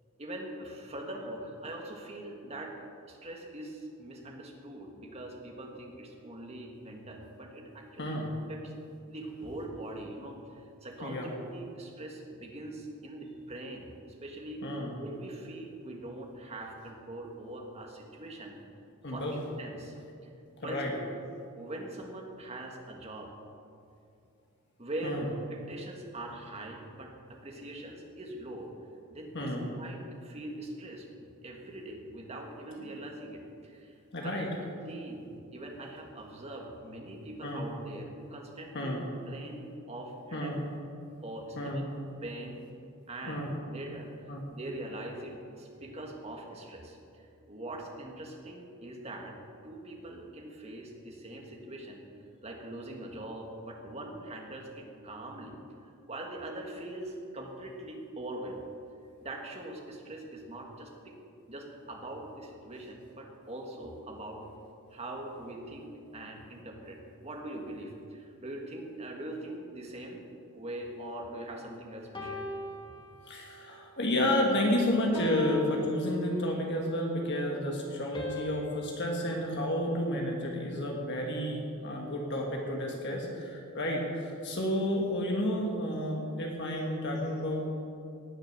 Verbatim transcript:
Even furthermore, I also feel that stress is misunderstood because people think it's only mental, but it actually Hmm. affects the whole body. You know, Yeah. psychologically, stress begins in the brain, especially when we Hmm. feel we don't have control over a situation. For The instance, for instance, right. when someone has a job where Hmm. expectations are high but appreciations is low, then the person might Hmm. feel stressed every day without even realizing it. I have Right. seen, even I have observed many people out there Hmm. who constantly complain Hmm. of headache Hmm. or stomach Hmm. pain, and later Hmm. they Hmm. realize it's because of stress. What's interesting is that two people can face the same situation, like losing a job, but one handles it calmly while the other feels completely overwhelmed. That shows stress is not just the, just about the situation, but also about how we think and interpret. What do you believe? Do you think uh, do you think the same way, or do you have something else to share? Yeah, thank you so much uh, for choosing this topic as well, because the sociology of stress and how to manage it is a very uh, good topic to discuss, right? So, uh, you know, uh, if I'm talking about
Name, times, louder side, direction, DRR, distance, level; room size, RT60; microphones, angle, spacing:
voice 1, 0.2-2.7 3.1-8.2 8.5-8.7 9.1-13.9 14.2-14.7 15.0-18.6 19.1-19.9 20.6-21.1 21.4-23.3 24.8-25.2 25.5-28.7 29.1-33.9 34.2-34.5 34.8-39.0 39.3-40.5 41.2-41.8 42.2-42.6 43.1-49.4 49.6-52.0 52.4-55.6 56.1-58.6 59.2-61.1 61.5-64.4 64.9-70.2 70.5-72.4, right 1 dB, 30° right, 1 dB, 1.7 m, -42 dB
voice 2, 29.3-29.7 34.1-34.5 37.4-37.7 38.7-39.0 40.3-40.6 41.5-41.8 43.2-43.5 44.3-44.4 73.3-87.7, left 1 dB, 50° left, 0 dB, 1.6 m, -31 dB
sound 1, 72.1-73.7 74.2-74.5 75.1-76.8 78.1-80.5, left 4 dB, 20° left, 1.6 m, -40 dB
18.0 x 6.4 x 6.6 m, 2.6 s
head